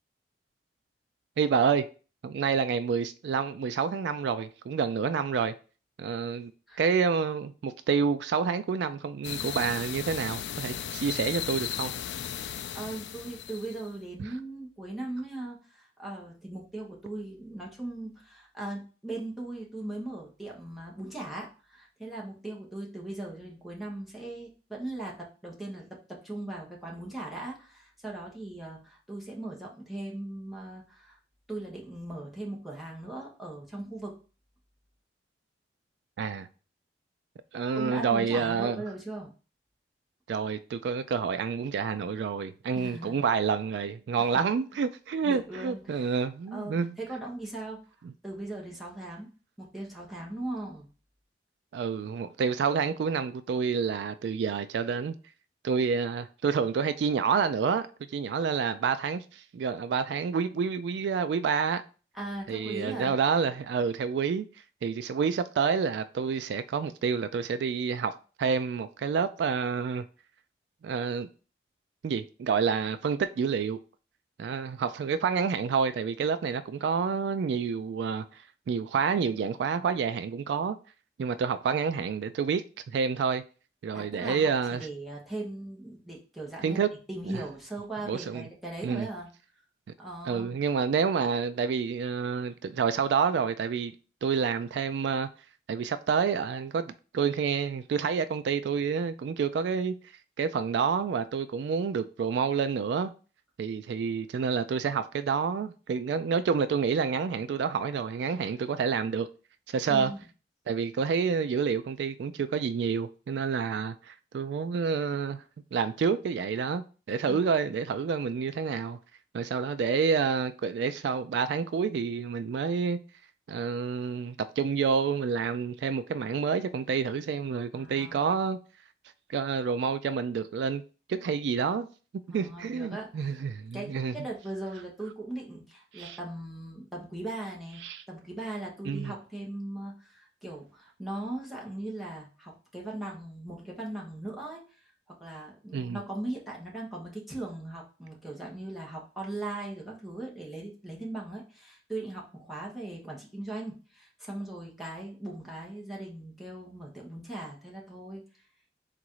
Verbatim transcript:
Ê bà ơi, hôm nay là ngày mười lăm, mười sáu tháng năm rồi, cũng gần nửa năm rồi. Ờ, cái ờ, mục tiêu sáu tháng cuối năm không của bà như thế nào? Có thể chia sẻ cho tôi được không? Ờ, tôi từ bây giờ đến cuối năm ấy, ờ, ờ, thì mục tiêu của tôi nói chung, ờ, bên tôi thì tôi mới mở tiệm à, bún chả. Thế là mục tiêu của tôi từ bây giờ cho đến cuối năm sẽ vẫn là tập đầu tiên là tập tập trung vào cái quán bún chả đã. Sau đó thì ờ, tôi sẽ mở rộng thêm, ờ, tôi là định mở thêm một cửa hàng nữa ở trong khu vực. À, ờ, Ông đã ăn bún rồi chả Hà Nội ờ, bao giờ chưa? rồi tôi có cơ hội ăn bún chả Hà Nội rồi, ăn cũng vài lần rồi, ngon lắm. Được luôn. Ờ, Ờ, thế còn ông thì sao? Từ bây giờ đến sáu tháng, mục tiêu sáu tháng đúng không? ừ, mục tiêu sáu tháng cuối năm của tôi là từ giờ cho đến tôi ờ, tôi thường tôi hay chia nhỏ ra nữa, tôi chia nhỏ lên là ba tháng, gần ba tháng quý quý quý quý ba á. À, theo Thì quý ờ, sau hả? đó là ừ theo quý, thì quý sắp tới là tôi sẽ có mục tiêu là tôi sẽ đi học thêm một cái lớp ờ, ờ, cái gì gọi là phân tích dữ liệu. Đó, học thêm cái khóa ngắn hạn thôi, tại vì cái lớp này nó cũng có nhiều ờ, nhiều khóa, nhiều dạng khóa, khóa dài hạn cũng có, nhưng mà tôi học khóa ngắn hạn để tôi biết thêm thôi, À, rồi tức là để học chỉ ờ, để ờ, thêm, để kiểu dạng kiến như là thức, để tìm hiểu sơ qua bổ về sung. cái cái đấy Ừ. thôi hả? Ờ, Ừ, nhưng mà nếu mà tại vì ờ, t- rồi sau đó rồi tại vì tôi làm thêm ờ, tại vì sắp tới ờ, có tôi nghe tôi thấy ở công ty tôi á, cũng chưa có cái cái phần đó, và tôi cũng muốn được promote lên nữa, thì thì cho nên là tôi sẽ học cái đó. Thì nói, nói chung là tôi nghĩ là ngắn hạn tôi đã hỏi rồi, ngắn hạn tôi có thể làm được sơ ừ. sơ, tại vì tôi thấy dữ liệu công ty cũng chưa có gì nhiều, cho nên là tôi muốn ờ, làm trước cái vậy đó, để Ừ. thử coi để thử coi mình như thế nào, rồi sau đó để ờ, để sau ba tháng cuối thì mình mới ờ, tập trung vô mình làm thêm một cái mảng mới cho công ty, thử xem rồi công ty À, có, có promote cho mình được lên chức hay gì đó. à, được á. cái cái đợt vừa rồi là tôi cũng định là tầm tầm quý ba này, tầm quý ba là tôi đi Ừ. học thêm, ờ, kiểu nó dạng như là học cái văn bằng, một cái văn bằng nữa ấy. Hoặc là Ừ. nó có, hiện tại nó đang có một cái trường học kiểu dạng như là học online rồi các thứ ấy, để lấy lấy thêm bằng ấy. Tôi định học một khóa về quản trị kinh doanh, xong rồi cái bùm cái gia đình kêu mở tiệm bún chả, thế là thôi.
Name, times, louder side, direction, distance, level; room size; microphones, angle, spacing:
voice 1, 1.4-1.8 2.2-5.5 6.0-6.5 6.8-11.9 36.2-36.5 37.5-38.8 40.3-47.0 51.7-55.1 55.6-57.9 58.1-61.8 62.5-64.5 64.8-70.0 70.8-71.3 72.0-73.8 74.4-78.2 78.7-80.8 81.2-83.4 83.8-84.9 86.6-86.9 87.3-87.4 88.1-88.5 88.8-89.1 90.3-93.9 94.2-95.3 95.7-99.9 100.4-103.1 103.6-109.3 109.7-110.1 110.7-115.4 115.7-116.8 117.1-119.0 119.3-123.0 123.5-128.6 129.3-130.8 131.1-131.9 132.3-134.1 135.9-136.2 137.8-138.0 138.8-139.1 145.7-146.0, right 6 dB, 75° right, 0.3 m, -28 dB
sound 1, 9.2-13.9, left 9 dB, 80° left, 0.4 m, -36 dB
voice 2, 12.3-31.2 31.5-34.2 37.7-39.3 42.7-43.2 44.3-44.4 45.2-46.2 46.5-47.8 48.2-49.3 49.6-50.9 62.1-63.1 83.9-86.8 87.1-89.3 90.0-90.6 109.9-110.2 117.2-117.6 127.7-128.2 132.3-133.4 133.7-137.8 138.1-144.6 145.2-158.2, right 2 dB, ahead, 1.2 m, -39 dB
4.0 x 2.5 x 4.5 m
head